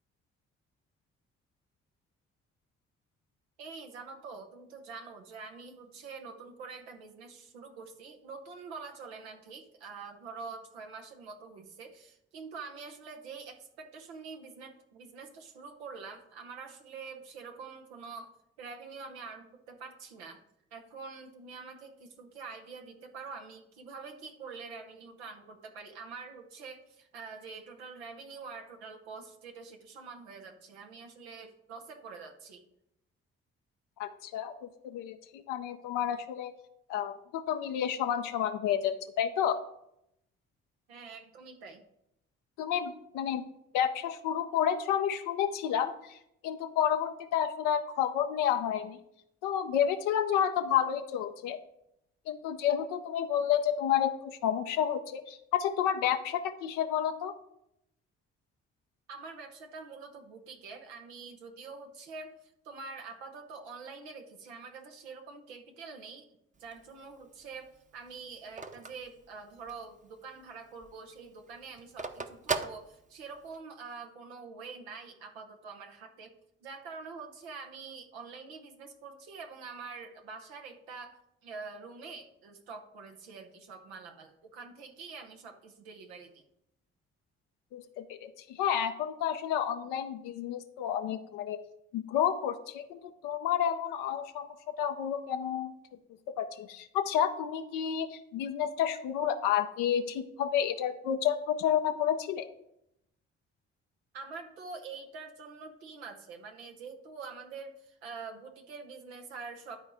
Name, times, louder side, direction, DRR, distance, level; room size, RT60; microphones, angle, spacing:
voice 1, 3.6-18.3 18.6-20.4 20.7-32.6 40.9-41.8 59.1-66.3 66.6-76.3 76.6-86.4 104.1-109.8, right 4 dB, 90° right, 5 dB, 0.9 m, -46 dB
voice 2, 34.0-36.5 36.9-39.6 42.6-43.4 43.7-46.2 46.4-49.0 49.4-51.6 52.3-57.3 87.7-91.6 91.9-94.5 94.8-95.7 96.3-102.5, left 9 dB, 75° left, 6 dB, 0.6 m, -30 dB
Telephone, 66.5-70.0 70.4-70.5 70.7-73.6, right 4 dB, 25° right, 0.8 m, -38 dB
11.5 x 4.2 x 4.8 m, 0.80 s
hypercardioid pair, 40°, 31 cm